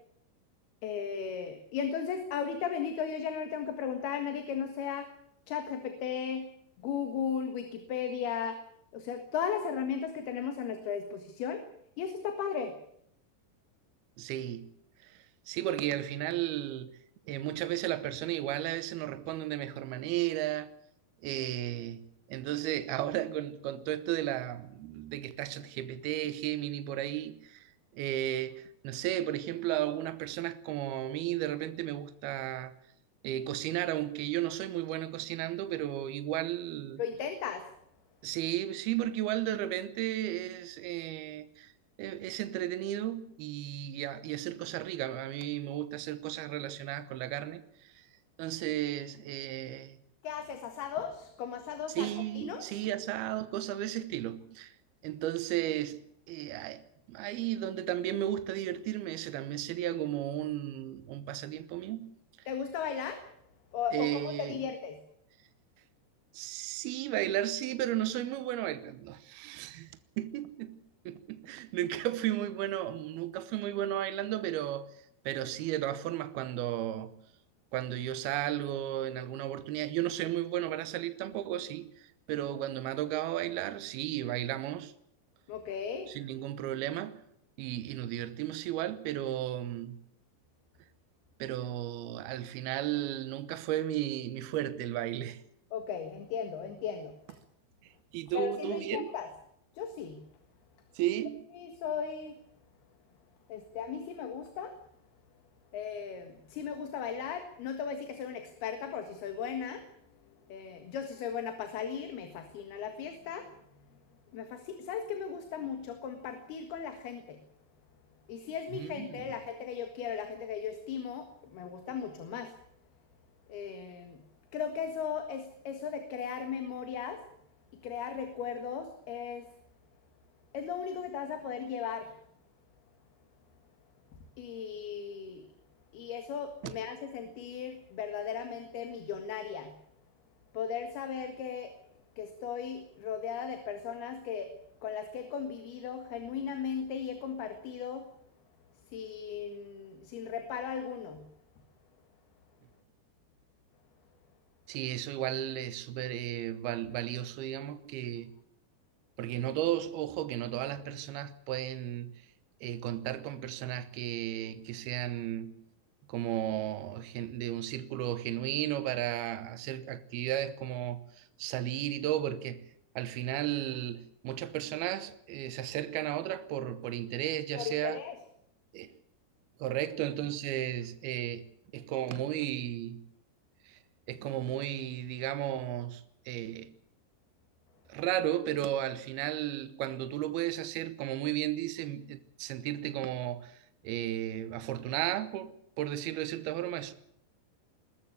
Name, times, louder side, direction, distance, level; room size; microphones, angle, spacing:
voice 1, 0.8-5.1 5.5-6.5 6.8-8.6 8.9-11.6 12.0-12.7 37.0-37.6 50.2-52.1 52.4-52.6 62.5-63.2 63.7-65.0 85.5-86.1 95.7-97.1 98.3-99.3 99.8-100.2 101.6-102.4 103.5-104.7 105.7-109.8 110.5-113.5 114.3-117.4 118.3-121.3 121.5-122.5 123.5-124.2 124.5-127.2 127.8-129.5 130.5-132.1 134.4-135.4 135.9-139.7 140.5-141.7 142.2-144.5 144.8-148.1 148.9-151.2 177.6-178.2, left 7 dB, 70° left, 3.6 m, -36 dB
voice 2, 14.2-14.7 15.0-17.0 17.3-20.8 21.2-32.8 33.2-37.0 38.2-41.7 42.0-48.1 48.4-50.0 51.9-54.7 55.0-56.0 56.3-62.1 63.9-64.6 66.3-74.9 75.3-77.3 77.7-84.9 86.1-87.2 87.6-90.0 91.4-95.4 98.1-99.1 100.9-101.5 118.7-119.4 136.6-136.8 154.7-158.3 159.2-162.1 162.6-165.6 166.1-172.7 173.0-178.0 178.7-179.0 179.6-183.1 183.7-183.8 184.1-186.7 187.9-196.9, right 13 dB, 75° right, 2.8 m, -34 dB
22.0 x 13.5 x 9.8 m
omnidirectional pair, 4.8 m